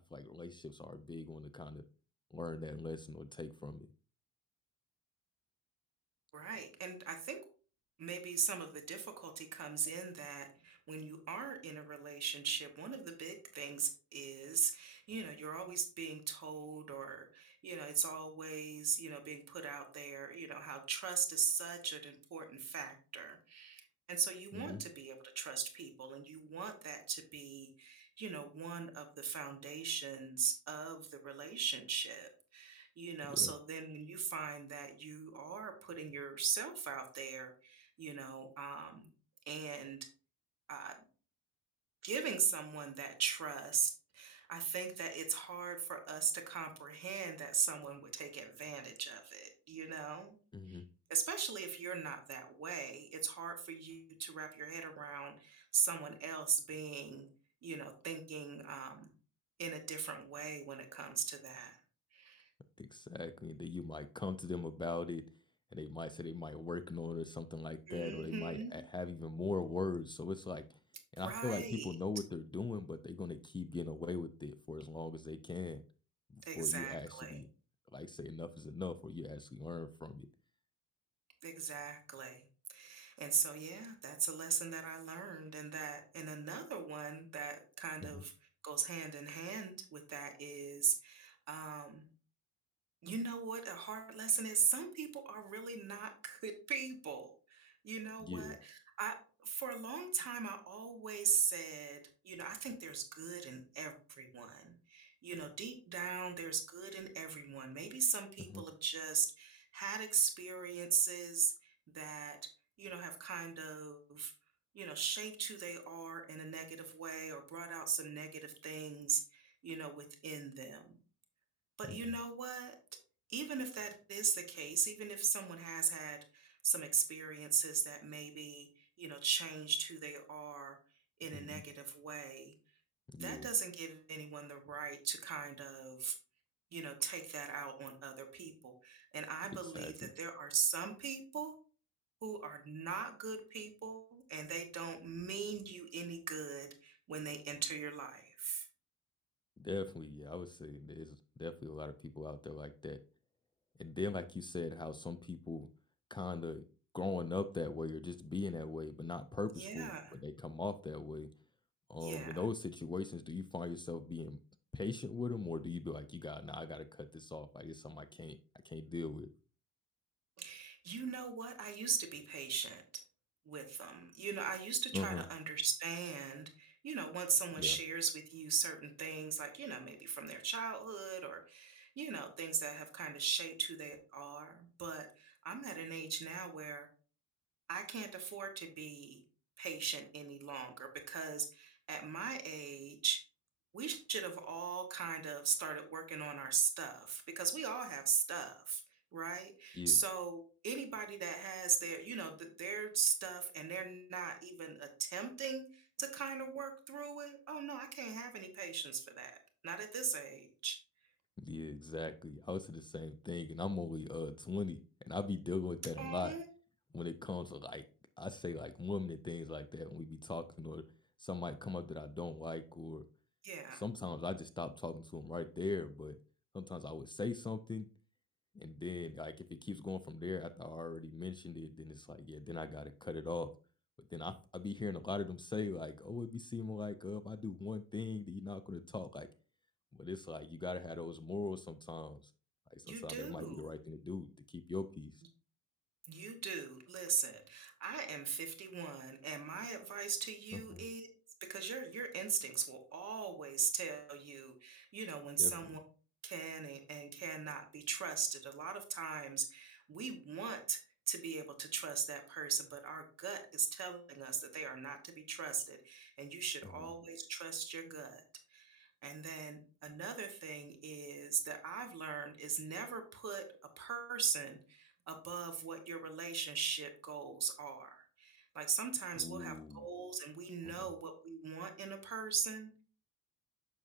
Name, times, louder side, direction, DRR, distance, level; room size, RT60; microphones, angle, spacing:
voice 1, 0.1-1.8 2.3-3.9 24.6-24.8 33.4-33.5 50.5-50.9 62.8-65.2 65.7-70.8 71.2-75.8 76.3-77.5 77.9-80.3 88.0-88.2 98.2-98.6 108.4-108.6 121.9-122.0 131.3-131.6 133.1-133.5 139.7-140.1 149.6-153.0 153.8-155.7 156.1-156.6 156.9-161.3 161.9-164.4 164.7-168.4 168.6-169.3 174.9-175.2 177.6-177.8 199.8-200.0 211.4-214.8 215.1-216.3 216.9-217.9 218.2-220.8 221.2-223.0 223.7-226.2 226.5-227.9 228.5-233.5 234.0-239.3 239.9-242.3 242.7-245.2 250.5-250.9 255.4-255.5 266.8-266.9 279.2-279.9 280.6-280.9, left 3 dB, 15° left, 11 dB, 0.3 m, -41 dB
voice 2, 6.3-7.4 8.0-39.1 39.5-40.0 40.7-40.9 42.0-50.3 50.7-50.8 51.1-57.3 57.6-59.1 59.6-61.8 62.1-62.5 67.9-68.8 71.2-71.9 76.4-77.4 81.4-88.3 88.6-92.1 93.0-102.0 102.2-112.4 112.8-114.3 114.7-120.9 121.8-122.7 123.3-130.8 131.2-132.5 133.2-136.1 136.7-141.6 142.2-148.7 159.6-160.2 162.0-162.4 170.4-172.8 173.5-186.9 187.7-189.2 189.6-193.2 193.7-198.8 199.1-209.4 209.6-210.8 216.0-216.4 223.4-223.8 242.8-243.7 246.1-251.1 251.4-255.8 256.2-260.8 261.1-268.2 268.5-273.4 273.8-282.8, right 6 dB, 50° right, 7 dB, 1.3 m, -39 dB
7.3 x 5.9 x 2.7 m, 0.36 s
cardioid pair, 120°, 35 cm